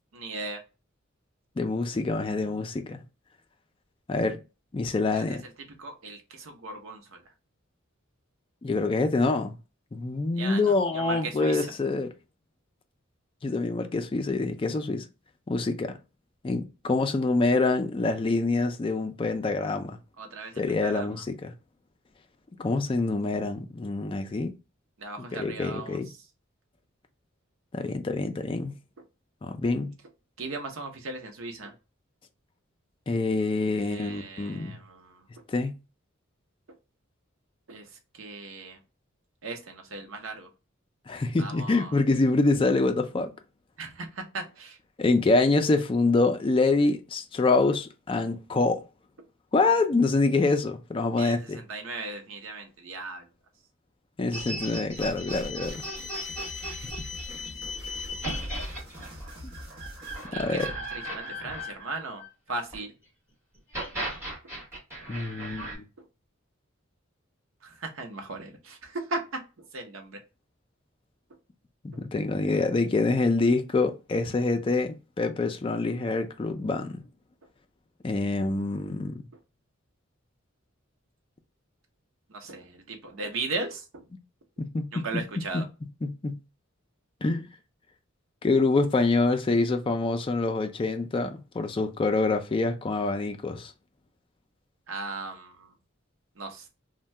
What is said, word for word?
Ni idea. De música, maje, de música. A ver, Este es miscelánea. el típico, el queso gorgonzola. Yo creo que es este, ¿no? Ya, no. Yo No marqué puede Suiza. ser. Yo también marqué Suiza y dije, queso Suiza. Música. ¿En cómo se numeran las líneas de un pentagrama? Otra vez el Teoría de la pentagrama. música. ¿Cómo se enumeran? Mm, ¿así? De abajo Ok, hasta ok, arriba ok. vamos. Está bien, está bien, está bien. Vamos bien. ¿Qué idiomas son oficiales en Suiza? Eh, mm, Eh, este. es que... Este, no sé, el más largo. Vamos. Porque siempre te sale what the fuck. ¿En qué año se fundó Levi Strauss and Co? What? No sé ni qué es eso, pero vamos a En poner el este. sesenta y nueve, definitivamente. Diablos. En el sesenta y nueve, claro, claro, claro. A ¿Qué queso es ver. más tradicional de Francia, hermano? Fácil. Mm, El majorero. No sé el nombre. No tengo ni idea de quién es el disco S G T Pepper's Lonely Heart Club Band. Em, No sé, el tipo. ¿The Beatles? Nunca lo he escuchado. ¿Qué grupo español se hizo famoso en los ochenta por sus coreografías con abanicos? Am, no sé.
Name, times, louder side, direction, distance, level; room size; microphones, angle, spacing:
voice 1, 0.1-0.6 5.1-5.5 5.8-7.2 10.3-11.7 20.2-21.2 25.0-26.2 30.4-31.7 33.7-35.3 37.7-37.9 38.1-38.8 39.4-40.5 41.4-42.0 43.8-44.8 51.2-53.3 60.3-62.9 67.6-69.2 69.6-70.2 82.3-84.0 84.9-85.6 94.9-95.7 96.4-96.7, right 3 dB, 80° right, 0.7 m, -37 dB
voice 2, 1.6-3.0 4.1-4.4 4.7-5.4 8.6-9.6 9.9-12.1 13.4-15.0 15.5-16.0 16.4-20.0 20.6-21.5 22.6-24.5 25.3-26.1 27.7-28.7 29.4-29.9 33.1-34.8 35.5-35.7 41.1-43.3 45.0-48.8 49.5-51.6 54.2-55.8 60.3-60.7 65.1-65.8 71.8-77.0 78.0-79.2 84.6-85.1 85.5-85.6 86.0-86.4 87.2-87.5 88.4-93.7, left 3 dB, 25° left, 0.3 m, -26 dB
sound 1, 54.3-62.8 63.5-65.7, equal, 15° right, 1.4 m, -37 dB
sound 2, 55.0-60.3, equal, 50° right, 1.0 m, -44 dB
2.7 x 2.2 x 3.2 m
head